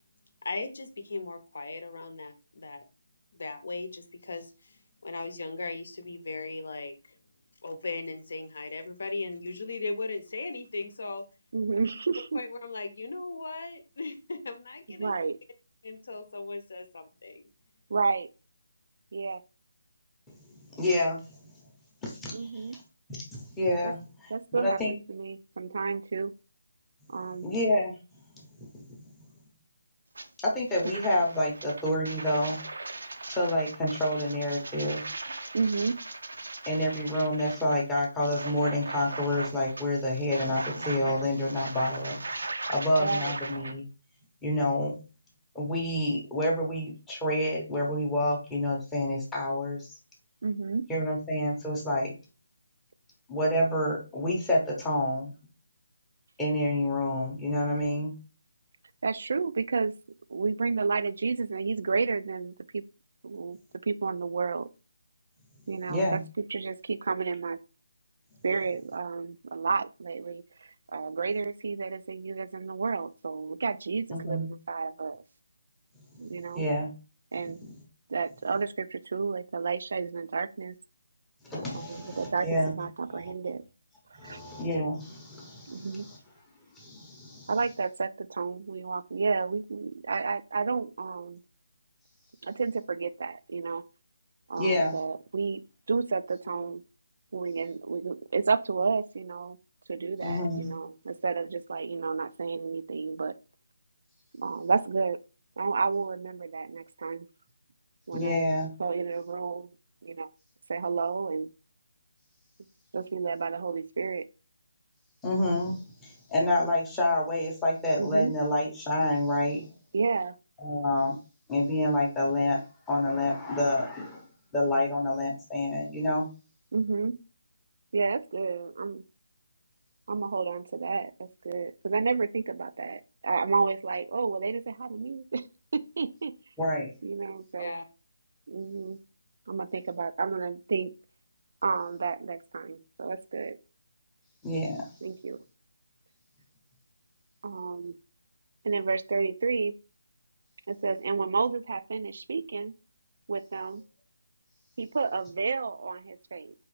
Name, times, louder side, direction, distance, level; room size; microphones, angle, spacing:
voice 1, 0.4-2.8 3.3-6.9 7.6-11.2 12.3-15.1 15.8-17.4 96.4-96.7 137.6-137.8, left 3 dB, 55° left, 0.7 m, -37 dB
voice 2, 11.5-12.4 15.0-15.4 17.9-18.3 19.1-19.4 22.3-22.8 23.8-23.9 24.3-26.3 27.1-27.5 35.5-36.0 43.0-43.3 50.4-50.9 59.0-60.0 60.3-62.8 63.2-63.6 63.8-64.7 65.7-66.2 66.5-67.6 68.4-70.4 70.9-75.2 76.2-76.6 77.3-77.6 78.1-80.7 81.7-82.5 82.8-83.6 84.2-84.4 85.7-86.1 87.5-91.4 92.4-93.8 94.5-95.6 95.9-96.8 97.3-99.6 99.9-103.3 104.3-105.2 105.6-107.3 108.1-108.4 108.8-109.7 110.0-110.3 110.7-111.5 112.9-114.3 118.0-118.3 119.9-120.4 126.7-127.2 127.9-129.0 130.1-135.4 135.7-136.3 137.0-137.8 138.5-139.0 139.5-140.9 141.6-143.6 145.0-145.4 147.4-148.0 148.6-149.7 150.7-152.7 153.3-153.8 154.8-156.5, right 4 dB, 50° right, 0.3 m, -31 dB
voice 3, 20.7-21.2 22.0-22.7 23.1-24.9 27.4-28.0 28.4-28.8 30.4-32.6 33.3-35.0 36.7-43.8 44.4-45.0 45.5-50.0 50.9-52.1 53.3-55.3 56.4-58.1 65.9-66.2 74.1-74.5 76.5-76.9 81.4-82.8 83.1-83.3 84.2-86.2 86.7-87.5 94.6-95.0 100.2-100.7 108.1-108.7 115.2-119.7 120.6-121.2 121.5-122.6 122.9-124.2 124.5-126.3 136.6-136.9 144.4-144.9, left 1 dB, 5° left, 0.8 m, -28 dB
sound 1, 30.1-30.3 30.7-43.7, right 3 dB, 80° right, 0.6 m, -39 dB
4.8 x 3.0 x 3.1 m
hypercardioid pair, 175°, 0 cm